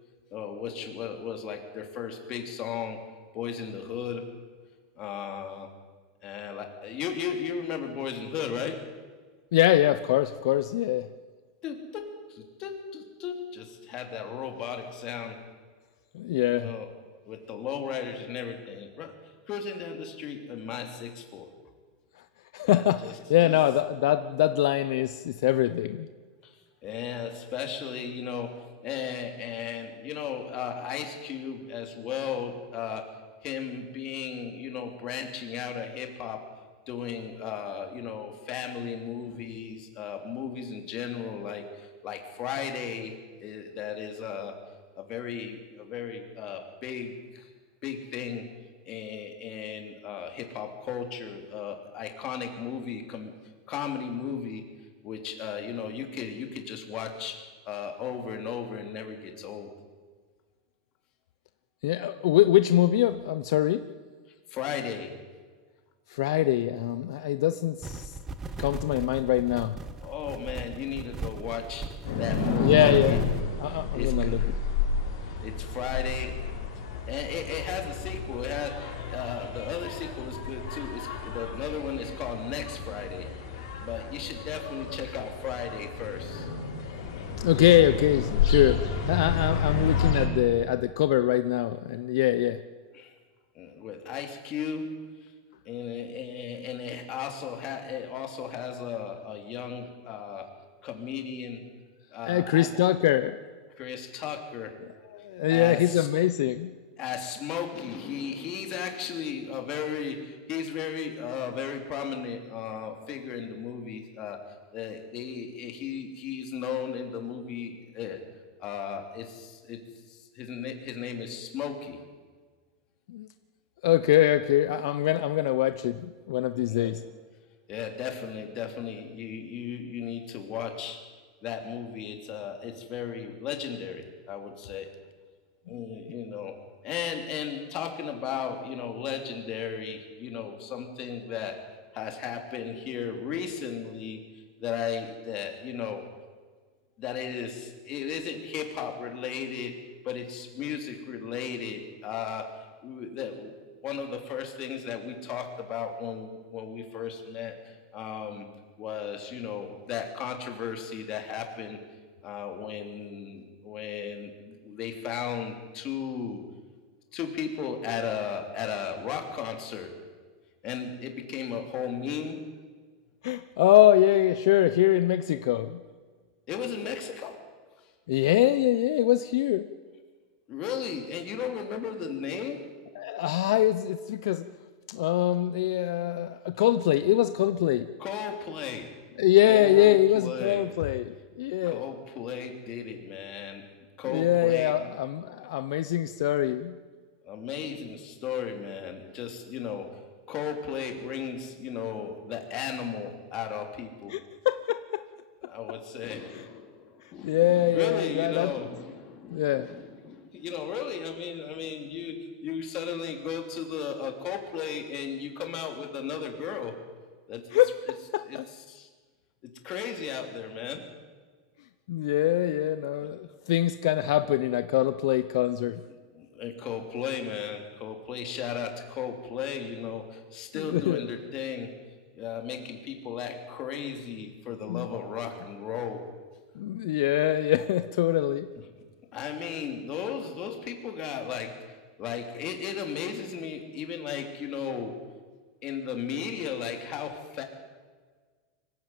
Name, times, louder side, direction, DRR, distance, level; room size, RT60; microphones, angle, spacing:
voice 1, 0.3-3.1 3.3-4.3 5.0-5.7 6.2-8.9 11.6-15.5 16.5-16.9 17.2-19.1 19.5-21.5 22.6-23.1 23.4-23.6 26.4-33.1 33.4-36.5 36.9-43.1 43.4-44.6 45.0-47.5 47.8-48.5 48.8-53.3 53.7-54.6 55.0-59.7 64.5-65.2 70.0-73.2 73.7-74.5 75.4-76.5 77.1-83.3 83.8-86.5 92.9-93.1 93.5-95.3 95.6-100.5 100.8-101.6 102.1-102.8 103.8-104.8 105.5-106.1 107.0-114.4 114.7-118.2 118.6-119.8 120.1-122.0 126.7-127.0 127.7-131.1 131.4-135.0 135.7-141.6 141.9-146.1 147.0-149.8 150.0-153.5 153.8-158.5 158.8-161.8 162.2-166.4 167.1-170.0 170.6-172.5 176.5-177.4 177.8-177.9 180.5-182.8 188.0-189.0 189.5-190.7 191.6-193.7 194.0-194.8 197.2-200.0 200.3-204.1 205.4-216.7 217.3-217.6 218.3-218.9 219.4-220.8 223.0-223.1 226.1-231.7 232.1-236.0 239.1-245.0 245.6-247.4, left 8 dB, 35° left, 4 dB, 3.2 m, -35 dB
voice 2, 9.5-11.1 16.1-16.7 22.5-26.1 61.8-63.8 66.1-68.2 68.6-69.8 72.6-73.2 73.6-74.4 87.4-88.8 89.1-92.6 102.3-103.4 105.1-106.7 123.1-123.3 123.8-127.0 173.2-175.8 178.1-179.7 182.9-184.5 184.9-187.9 189.2-191.8 194.1-196.7 204.1-204.2 204.4-205.0 207.2-208.5 209.3-209.7 217.5-217.7 218.1-218.4 221.9-225.8 230.5-231.0 234.7-234.9 236.6-238.5, left 14 dB, 70° left, 11 dB, 0.8 m, -23 dB
sound 1, 67.8-73.4, right 3 dB, 15° right, 1.1 m, -38 dB
sound 2, 72.0-90.3, left 5 dB, 85° left, 5.2 m, -30 dB
24.0 x 15.5 x 9.3 m, 1.5 s
supercardioid pair, 160°, 2 cm